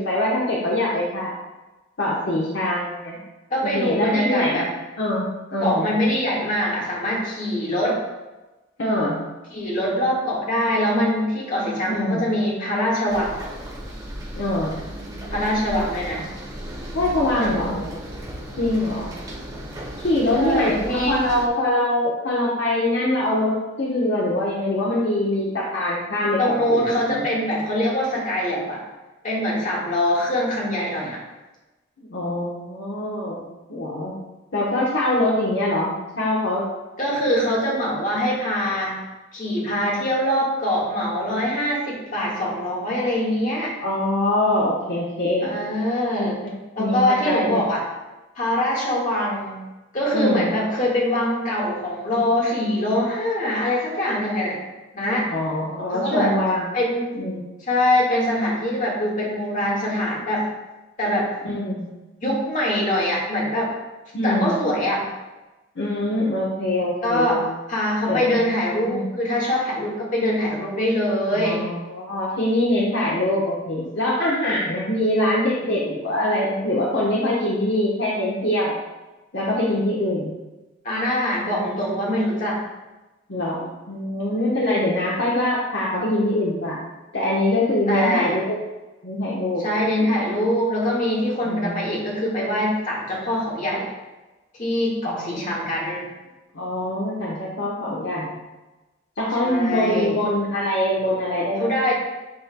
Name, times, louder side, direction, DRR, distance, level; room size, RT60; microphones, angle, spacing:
voice 1, 0.0-1.3 2.0-3.2 3.6-4.6 5.0-5.9 8.8-9.2 11.9-12.3 14.3-14.8 16.9-17.8 18.6-19.1 20.0-27.3 32.1-33.4 33.7-34.1 34.5-36.7 43.8-45.5 46.2-46.4 46.8-47.0 47.2-47.6 50.1-50.5 55.3-56.7 57.1-57.4 61.4-61.9 64.1-64.5 65.8-67.4 68.1-68.4 68.9-69.1 71.3-78.7 79.3-80.3 81.6-81.7 83.3-86.8 87.1-88.6 89.0-89.7 90.0-90.1 91.4-91.8 95.1-95.7 96.5-98.4 99.2-101.9, left 1 dB, 60° left, -6 dB, 1.0 m, -23 dB
voice 2, 3.5-4.7 5.6-8.0 9.5-13.4 15.2-16.2 17.4-18.0 20.3-21.2 26.4-28.8 29.2-31.2 37.0-38.9 39.3-43.7 45.4-46.4 46.7-47.8 48.3-49.6 49.9-54.6 54.9-55.3 55.9-56.3 56.7-57.1 57.7-60.5 61.0-61.3 62.2-63.7 64.2-65.1 67.0-67.4 67.7-71.6 80.8-82.6 87.9-88.4 89.6-93.9 94.6-96.1 99.4-100.1 101.6-101.9, left 1 dB, 40° left, -3 dB, 1.7 m, -23 dB
sound 1, 13.1-21.5, equal, 20° right, 1.4 m, -35 dB
10.5 x 4.5 x 2.2 m, 1.1 s
head